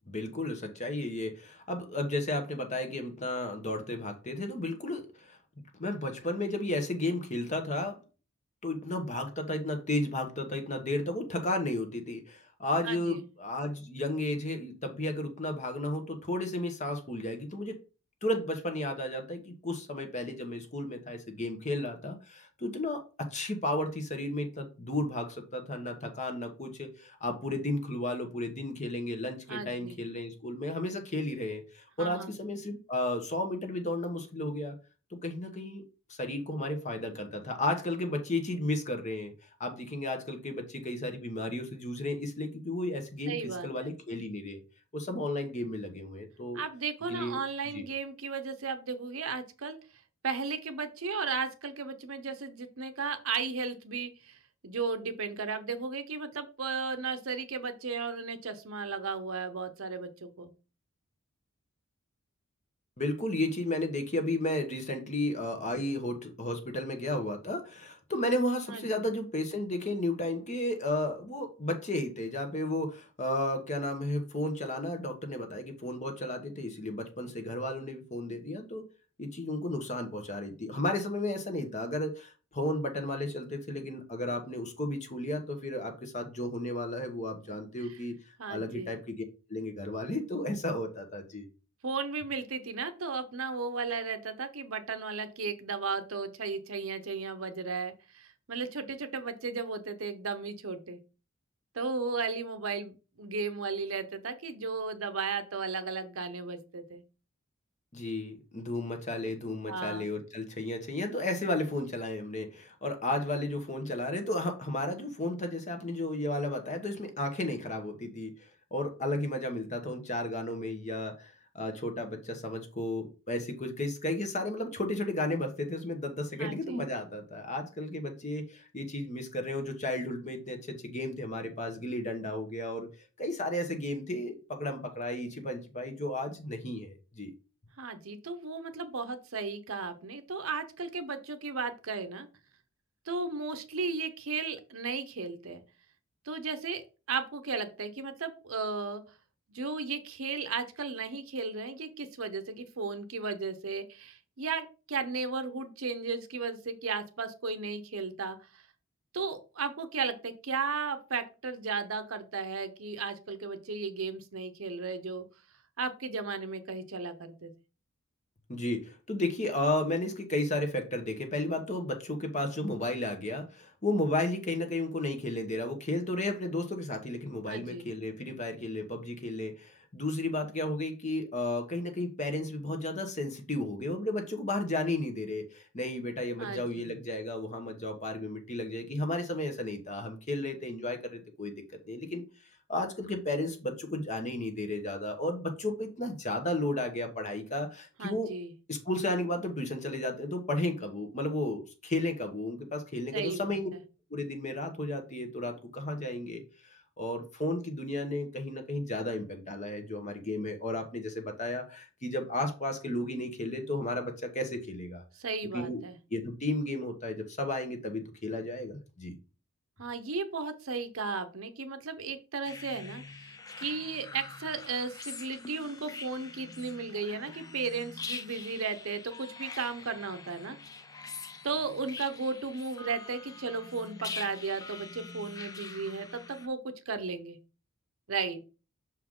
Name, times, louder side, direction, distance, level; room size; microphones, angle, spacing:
voice 1, 0.1-5.4 5.8-8.0 8.6-17.8 18.2-34.7 35.1-35.8 36.1-39.3 39.6-44.6 44.9-46.6 47.1-47.4 47.7-47.8 63.0-78.8 79.2-88.1 88.5-89.2 89.5-91.5 107.9-118.3 118.7-132.9 133.2-137.3 168.5-192.2 192.7-198.3 198.7-203.7 204.1-215.0 215.5-215.8 216.1-219.2, left 1 dB, 35° left, 1.2 m, -33 dB
voice 2, 12.8-13.2 29.5-30.0 32.0-32.3 43.3-43.7 46.5-49.8 50.2-60.5 68.7-69.0 87.5-87.6 88.4-88.9 91.8-101.0 101.7-107.0 109.7-110.1 126.4-126.8 137.8-142.3 143.1-145.6 146.3-149.0 149.5-158.6 159.1-165.2 165.8-167.5 177.5-177.9 186.4-186.9 198.0-198.5 203.1-203.8 215.2-216.0 219.8-230.6 231.4-237.4 238.1-238.4, right 4 dB, 90° right, 0.9 m, -35 dB
sound 1, 222.4-236.5, left 4 dB, 15° left, 0.4 m, -44 dB
6.2 x 4.6 x 3.7 m
head